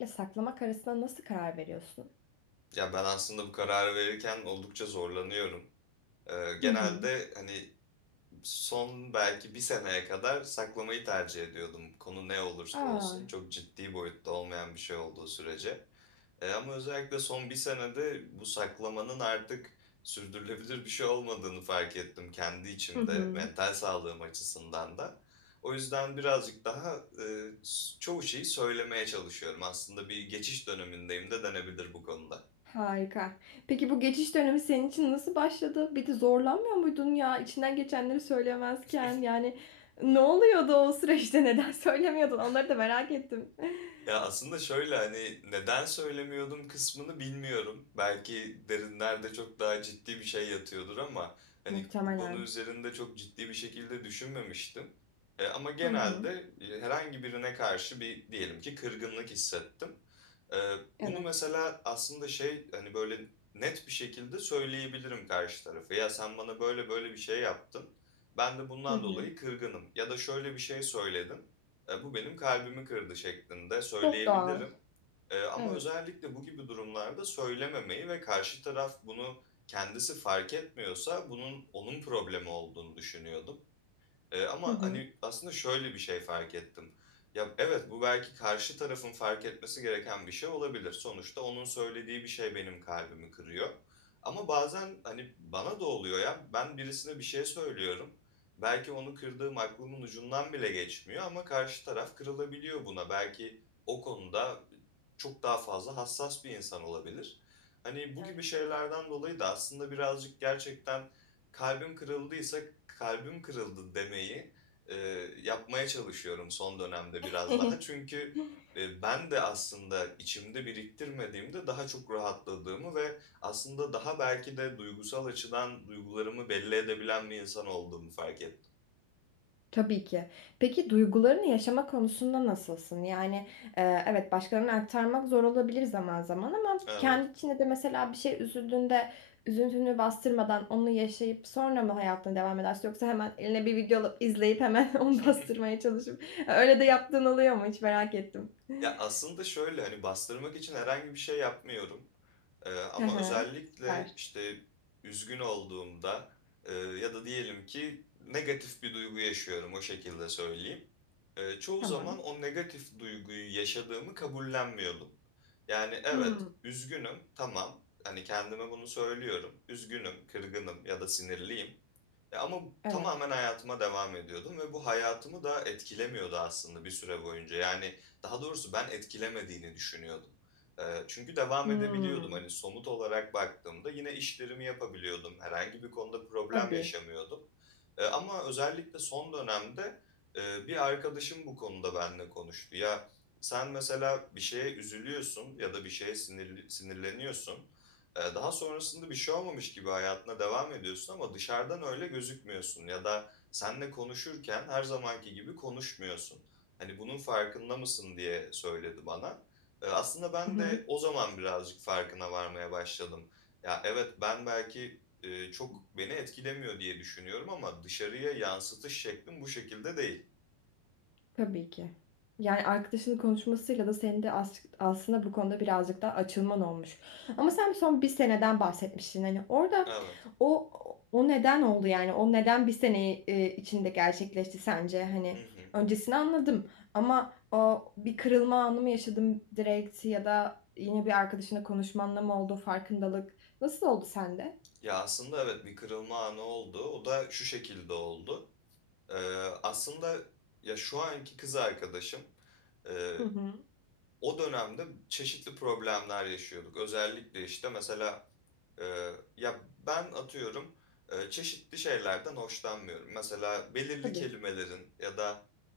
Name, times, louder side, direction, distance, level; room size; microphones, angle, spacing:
voice 1, 0.0-1.9 6.6-7.0 12.7-13.3 23.0-23.5 32.7-44.1 51.7-52.4 55.8-56.3 61.0-61.2 68.9-69.3 74.0-74.6 75.6-75.8 84.7-85.0 108.2-108.3 117.2-117.8 118.4-118.5 129.7-148.9 153.0-153.4 153.9-154.0 161.8-162.2 166.1-166.4 172.8-173.1 181.7-182.4 186.5-186.8 210.5-210.8 221.4-221.9 222.4-235.4 235.7-243.3 243.6-244.5 253.2-253.6 264.0-264.2, left 12 dB, 80° left, 3.0 m, -30 dB
voice 2, 2.7-5.6 6.3-7.7 8.4-16.1 16.4-19.6 20.0-32.4 39.0-39.2 42.4-42.5 44.1-51.8 52.2-54.9 55.4-59.9 60.2-63.2 63.5-67.9 68.4-71.4 71.9-74.7 75.3-79.3 79.7-83.6 84.3-93.7 94.2-98.1 98.6-103.5 103.9-104.8 105.2-111.0 111.5-112.6 112.9-114.4 114.9-118.3 118.8-128.5 136.9-137.2 148.8-152.0 152.7-154.6 155.0-156.2 156.6-160.8 161.4-165.1 165.7-166.3 166.6-167.8 168.1-171.7 172.3-180.2 180.8-187.4 188.0-189.9 190.3-193.0 193.4-206.4 206.8-209.4 209.8-213.2 213.6-214.9 215.2-215.7 215.9-220.2 229.9-230.1 235.3-235.7 244.8-248.4 249.1-250.2 250.6-252.6 252.8-253.2 254.2-258.2 258.8-260.7 261.1-265.4, left 7 dB, 60° left, 3.9 m, -37 dB
13.5 x 6.1 x 5.2 m
omnidirectional pair, 5.0 m